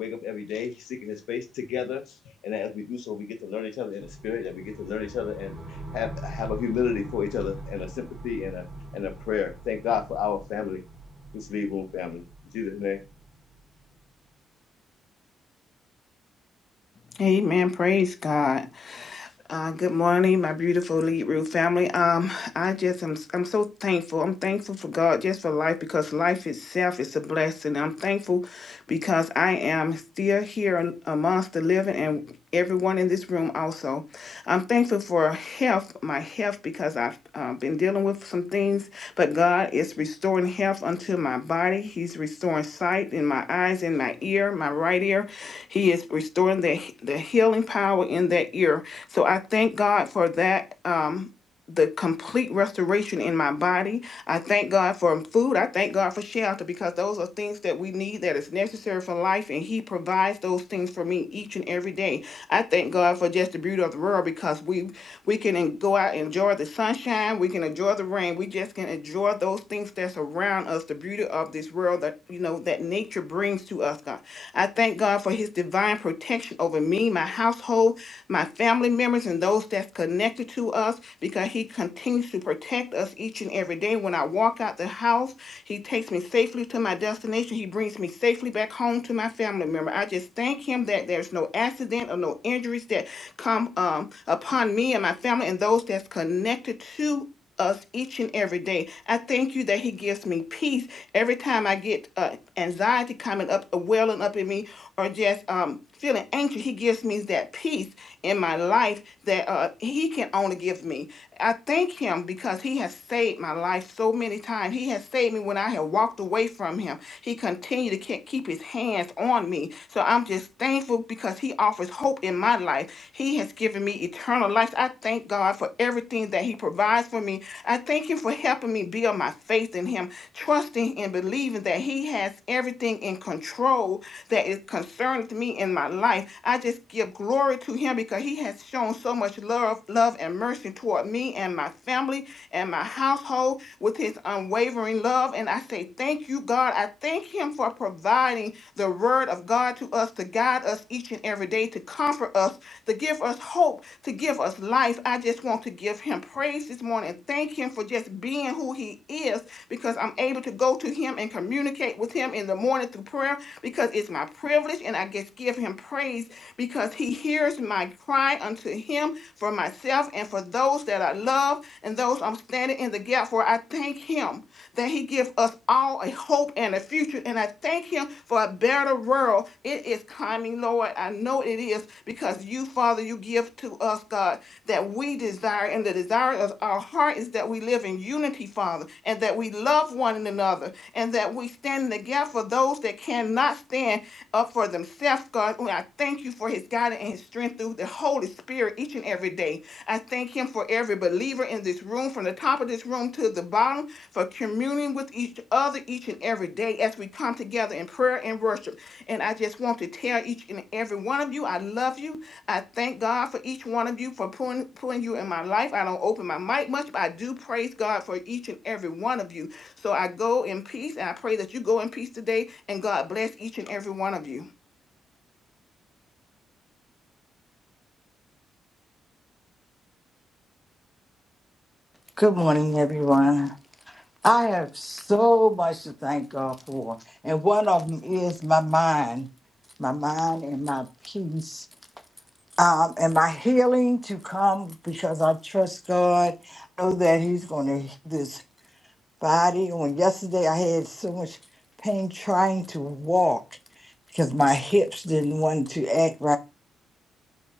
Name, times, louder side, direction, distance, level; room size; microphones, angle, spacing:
voice 1, 0.0-2.0 2.4-5.5 5.9-8.6 8.9-10.8 11.3-12.2 12.5-13.0, left 7 dB, 85° left, 1.4 m, -31 dB
sound 1, 4.0-14.1, right 2 dB, 40° right, 2.5 m, -41 dB
voice 2, 17.2-51.3 51.7-97.3 97.6-224.5, left 5 dB, 45° left, 1.1 m, -26 dB
voice 3, 232.2-233.6 234.2-237.0 237.2-239.3 239.8-241.6 242.6-248.4 249.2-251.4 251.8-253.4 254.1-256.4, left 1 dB, 5° left, 1.0 m, -23 dB
5.5 x 4.2 x 5.9 m
cardioid pair, 90°, 0 cm